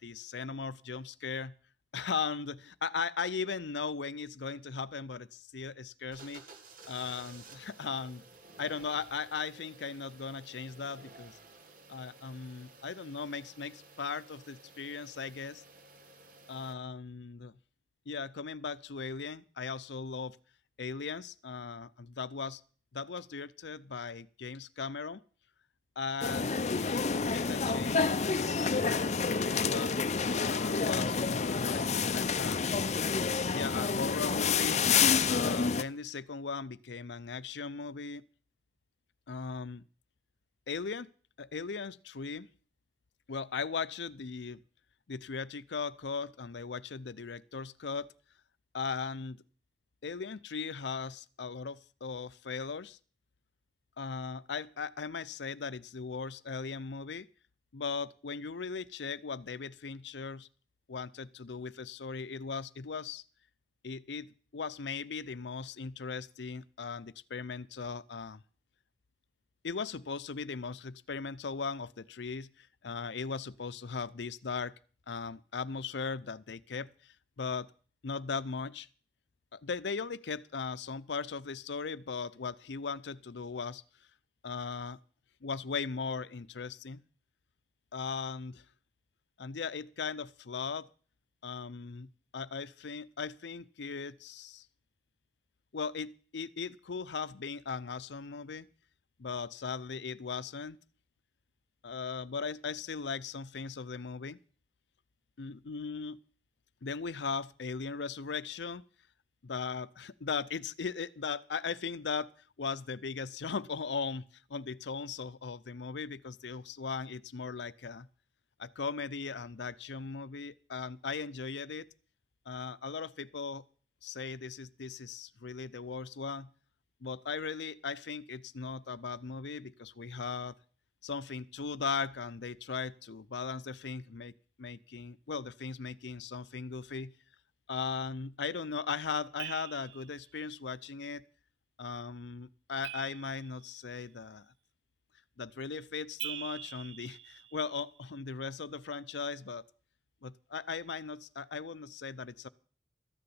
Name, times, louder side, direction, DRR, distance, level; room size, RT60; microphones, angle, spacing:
voice 1, 0.0-1.5 1.9-6.4 6.9-8.2 8.6-11.4 11.9-15.6 16.5-17.5 18.1-20.4 20.8-22.6 22.9-25.2 26.0-30.0 30.3-32.8 33.5-34.8 35.3-38.2 39.3-39.9 40.7-41.1 41.4-42.5 43.3-44.6 45.1-48.1 48.7-49.4 50.0-53.0 54.0-57.3 57.7-60.5 60.9-63.2 63.8-68.4 69.6-74.7 75.1-77.7 78.0-78.9 79.5-83.8 84.4-85.0 85.4-87.0 87.9-88.6 89.4-90.9 91.4-94.7 95.7-98.7 99.2-100.8 101.8-104.4 105.4-106.2 106.8-108.8 109.4-112.3 112.6-118.1 118.6-121.9 122.5-123.6 124.0-126.5 127.0-130.6 131.0-134.3 134.6-137.1 137.7-141.2 141.8-144.5 145.4-149.6 150.2-152.5, left 5 dB, 85° left, 18 dB, 0.6 m, -38 dB
sound 1, 6.1-16.7, right 3 dB, 50° right, 1.9 m, -55 dB
sound 2, 26.2-35.8, left 5 dB, 40° left, 0.5 m, -29 dB
sound 3, 139.4-140.2 142.8-143.9 146.2-147.9, right 12 dB, 85° right, 0.8 m, -43 dB
13.5 x 6.9 x 9.4 m, 0.42 s
head